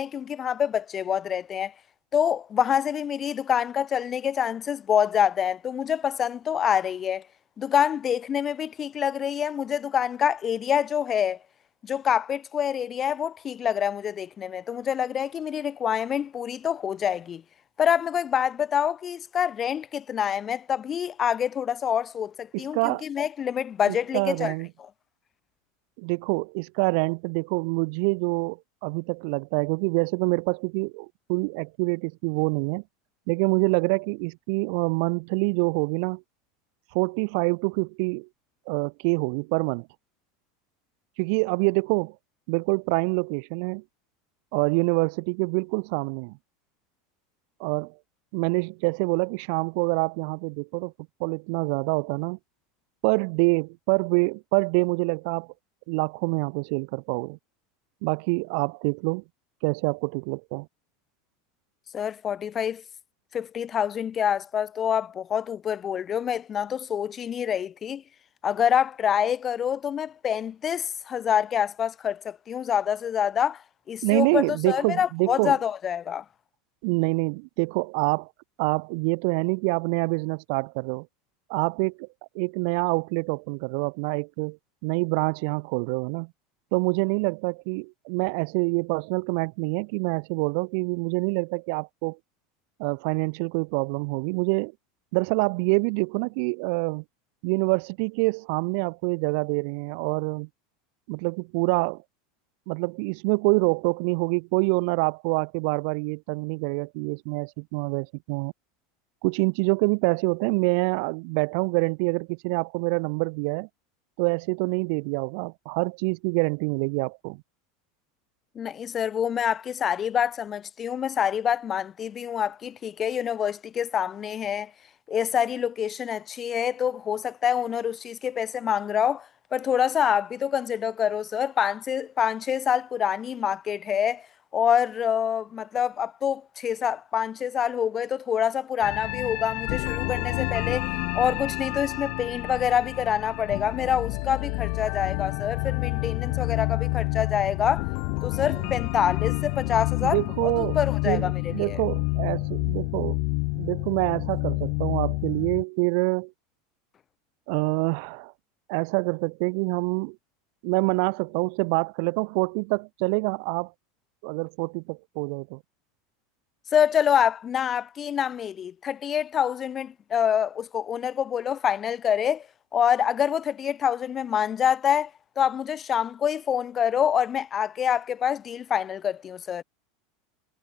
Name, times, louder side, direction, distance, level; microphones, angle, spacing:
voice 1, 0.0-1.7 2.1-7.2 7.6-11.4 11.8-17.4 17.8-24.5 61.9-62.8 63.3-68.0 68.4-73.6 73.9-76.2 118.5-124.7 125.1-134.2 134.5-140.9 141.1-147.9 148.2-151.8 166.7-172.5 172.7-175.1 175.4-179.6, left 8 dB, 30° left, 6.9 m, -26 dB
voice 2, 22.5-23.1 23.9-24.7 26.0-32.8 33.3-36.2 36.9-38.3 38.7-39.9 41.2-42.1 42.5-43.8 44.5-46.3 47.6-47.9 48.3-50.9 51.2-52.4 53.0-55.5 55.9-57.4 58.0-59.2 59.6-60.7 74.0-75.6 76.8-78.3 78.6-81.1 81.5-82.1 82.3-84.6 84.8-86.3 86.7-92.2 92.8-94.7 95.1-97.0 97.4-100.5 101.1-102.0 102.7-108.5 109.2-113.7 114.2-117.4 141.2-141.3 150.0-150.8 151.0-153.2 153.5-156.3 157.5-158.3 158.7-160.2 160.6-163.7 164.2-165.6, right 35 dB, 65° right, 2.6 m, -26 dB
sound 1, 138.8-155.6, left 38 dB, 60° left, 4.7 m, -29 dB
supercardioid pair, 125°, 0 cm